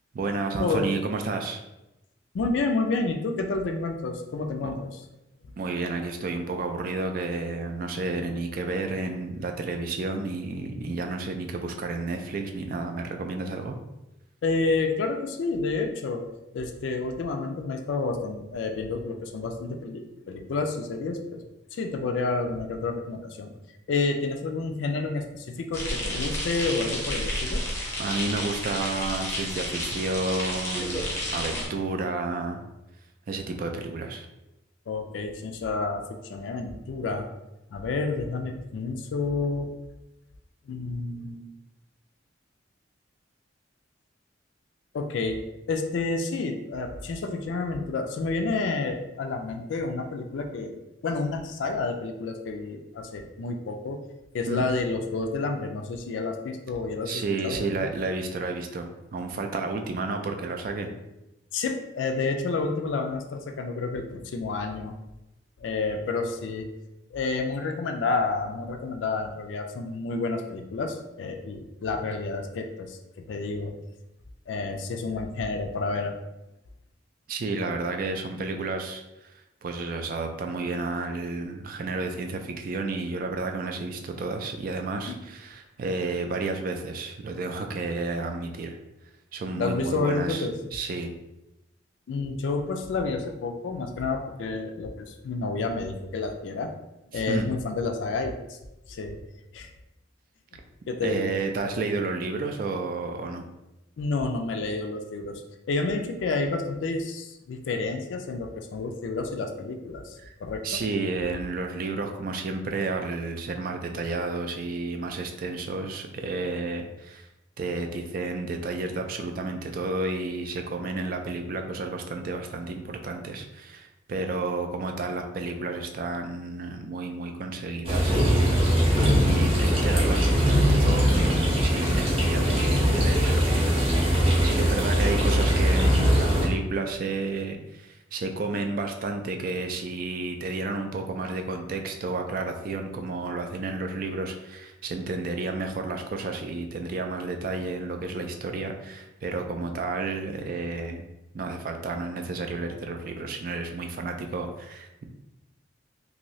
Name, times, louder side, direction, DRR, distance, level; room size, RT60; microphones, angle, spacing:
voice 1, 0.1-1.6 4.6-4.7 5.6-13.8 28.0-32.6 33.3-34.3 54.5-54.6 57.1-60.9 77.3-79.3 79.6-88.8 89.3-90.5 90.7-91.1 97.1-97.5 101.0-103.4 110.2-110.3 110.6-117.3 117.6-151.0 151.3-155.1, right 3 dB, 45° right, 5 dB, 0.3 m, -31 dB
voice 2, 2.3-4.9 14.4-16.2 16.5-21.4 21.7-23.5 23.9-27.6 34.9-36.0 36.3-37.3 37.7-39.7 40.7-41.5 44.9-45.4 45.7-54.0 54.3-57.6 61.5-64.9 65.6-66.7 67.1-73.0 73.3-73.8 74.5-76.1 85.1-85.2 89.6-90.5 92.1-96.7 97.1-98.6 98.9-99.2 99.5-99.7 100.9-101.4 104.0-105.4 105.7-110.8 134.6-134.7, left 3 dB, 75° left, 4 dB, 0.3 m, -29 dB
sound 1, 25.7-31.7, left 1 dB, 15° left, 0.6 m, -31 dB
sound 2, 127.8-136.5, equal, 30° right, 0.7 m, -21 dB
2.6 x 2.6 x 3.0 m, 0.93 s
head